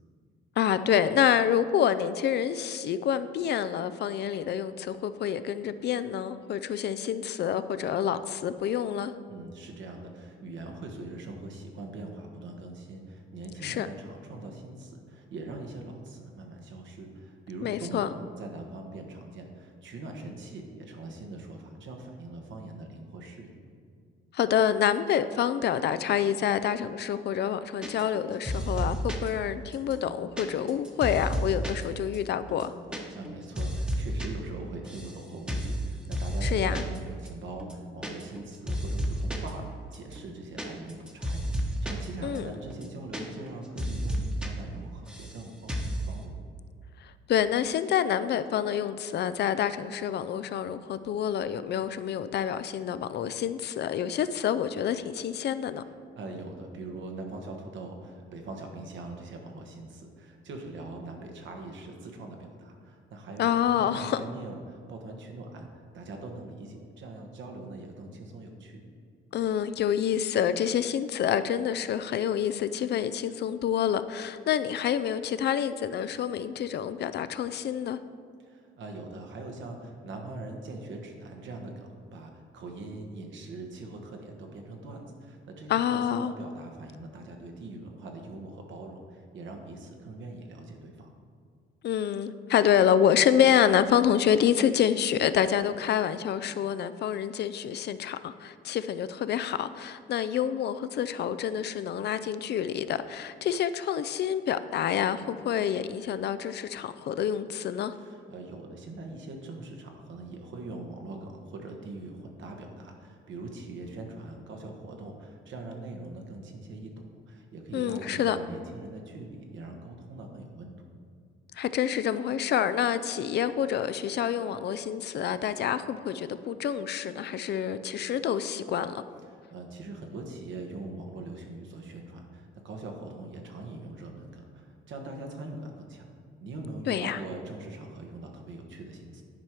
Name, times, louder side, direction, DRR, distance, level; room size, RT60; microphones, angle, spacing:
voice 1, 0.6-9.1 13.6-13.9 17.6-18.1 24.3-32.7 36.4-36.8 42.2-42.5 47.0-55.8 63.4-64.2 69.3-78.0 85.7-86.3 91.8-107.9 117.7-118.4 121.5-129.0 136.9-137.2, left 9 dB, 60° left, 13 dB, 0.4 m, -27 dB
voice 2, 9.3-23.6 32.9-46.4 55.8-68.8 78.4-91.1 107.9-120.8 129.3-136.1 136.4-139.2, right 2 dB, 70° right, 3 dB, 1.3 m, -42 dB
sound 1, 27.8-28.2 28.5-29.3 29.7-31.8 32.1-32.2 32.5-33.0 33.3-34.3 34.5-35.2 35.5-35.8 36.1-37.0 37.3-37.4 37.6-38.4 38.7-39.5 39.9-42.1 42.4-42.5 42.7-43.5 43.8-44.5 44.7-45.4 45.7-46.0, equal, 5° right, 1.0 m, -32 dB
10.5 x 4.8 x 4.5 m, 2.1 s
cardioid pair, 90°, 20 cm